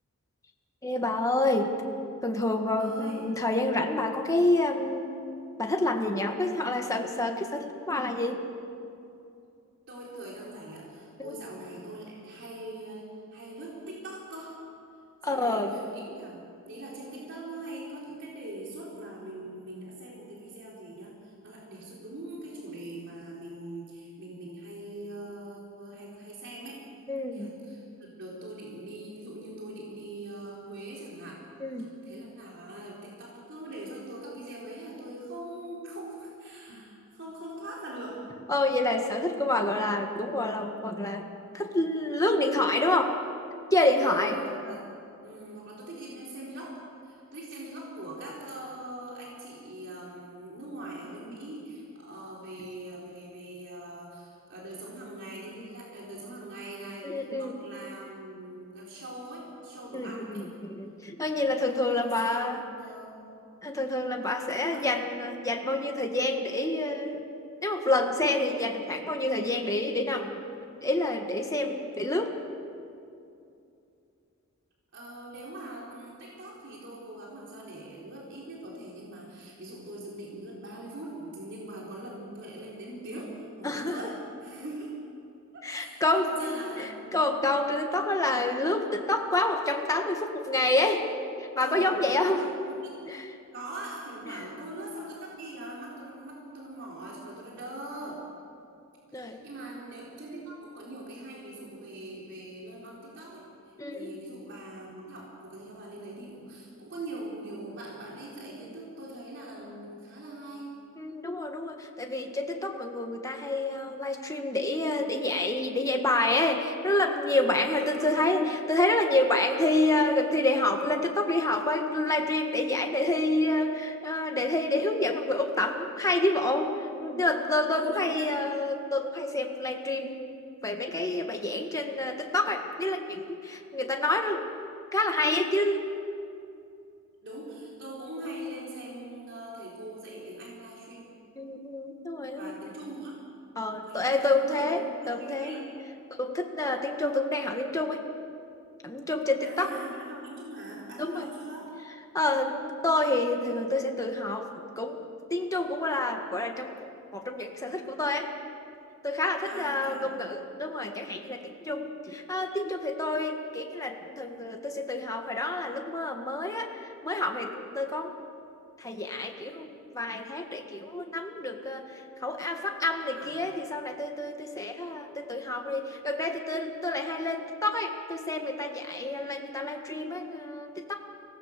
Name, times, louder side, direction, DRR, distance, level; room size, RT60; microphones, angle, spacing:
voice 1, 0.8-1.7 2.2-5.1 5.6-8.4 11.2-11.4 15.2-15.8 27.1-27.5 31.6-31.9 38.5-43.2 43.7-44.4 57.0-57.6 59.9-62.6 63.6-67.2 67.6-70.3 70.8-72.4 83.6-84.0 85.6-92.4 93.1-93.2 94.3-94.5 99.1-99.4 103.8-104.1 111.0-130.3 130.6-134.6 134.9-135.9 141.4-142.6 143.5-145.6 146.1-148.1 148.8-149.7 151.0-151.3 152.1-154.5 154.8-158.4 159.0-168.2 168.8-180.9, left 2 dB, 15° left, 3 dB, 1.6 m, -28 dB
voice 2, 2.8-3.3 9.9-14.6 15.2-16.4 16.6-26.8 27.3-31.4 31.8-38.3 44.0-44.8 45.2-60.4 61.7-63.3 64.5-64.9 74.9-85.0 85.5-87.2 91.6-92.0 92.3-92.9 93.5-98.2 99.1-110.8 117.8-118.3 127.0-127.2 127.7-128.4 137.2-141.1 142.4-143.2 143.8-145.6 149.4-151.7 159.4-160.2 173.1-173.3, right 1 dB, 60° right, -4 dB, 4.0 m, -42 dB
24.5 x 18.5 x 6.7 m, 2.6 s
head